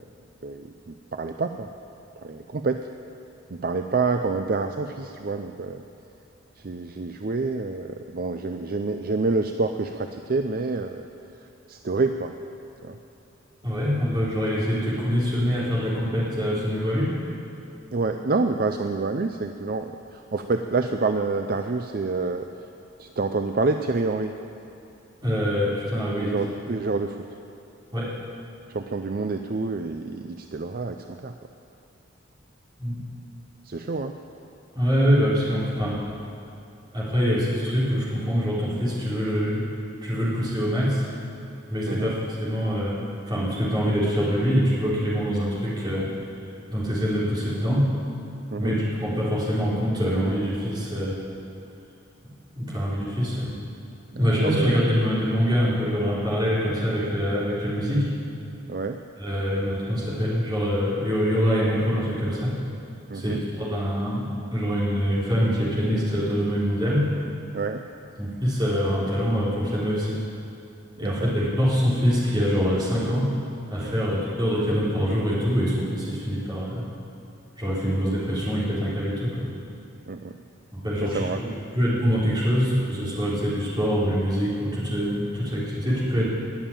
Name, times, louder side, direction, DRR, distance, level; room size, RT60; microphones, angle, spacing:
voice 1, 0.4-1.7 2.2-2.9 3.5-5.8 6.6-11.1 11.7-12.4 12.8-13.0 17.9-22.5 23.0-24.3 26.2-27.2 28.7-31.3 33.6-34.2 41.9-42.2 48.5-48.8 54.1-54.8 58.7-59.0 63.1-63.4 67.5-67.8 71.0-71.3 73.8-74.1 80.1-80.3 81.0-81.4, right 3 dB, 45° right, 6 dB, 0.5 m, -28 dB
voice 2, 13.6-17.1 25.2-26.4 27.9-28.1 32.8-33.0 34.7-36.0 36.9-39.6 40.0-41.0 41.7-42.1 42.4-46.1 46.7-47.9 48.6-51.2 52.6-53.5 54.2-58.1 59.2-62.5 63.1-64.2 64.5-67.1 68.2-70.2 71.0-73.3 73.7-76.8 77.6-79.5 80.7-86.3, equal, 20° right, -7 dB, 4.0 m, -24 dB
20.5 x 7.3 x 8.8 m, 2.7 s
head